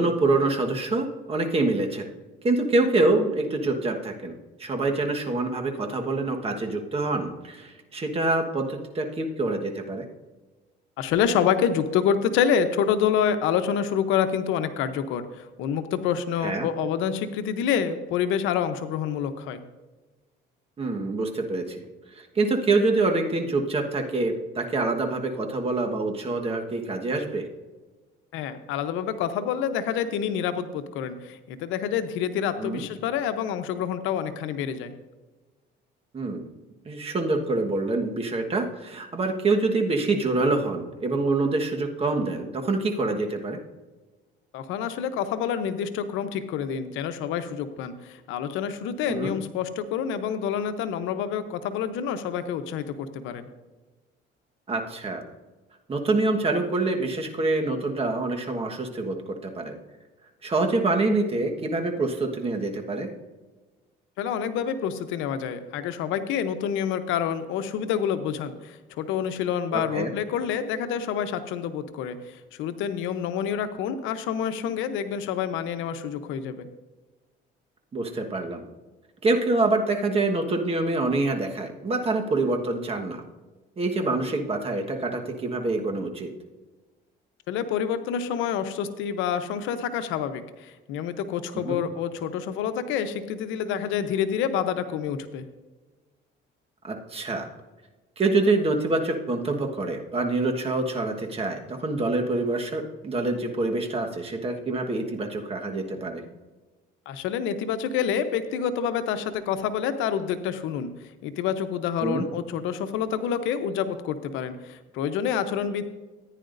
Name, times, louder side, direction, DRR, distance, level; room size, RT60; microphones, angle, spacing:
voice 1, 0.0-2.1 2.4-10.0 16.4-16.7 20.8-21.8 22.1-27.4 32.6-32.8 36.1-36.4 36.8-43.6 49.1-49.3 54.7-55.2 55.9-59.8 60.4-63.1 69.7-70.1 77.9-78.6 79.2-83.2 83.8-86.3 91.5-91.8 96.8-97.5 98.2-106.2 112.0-112.3, right 2 dB, 30° right, 4 dB, 1.4 m, -26 dB
voice 2, 11.0-19.6 28.3-34.9 44.5-53.5 64.2-76.7 87.5-95.4 107.1-110.9 111.2-115.8, left 8 dB, 85° left, 10 dB, 0.8 m, -27 dB
14.5 x 9.9 x 2.6 m, 1.2 s
cardioid pair, 115°, 20 cm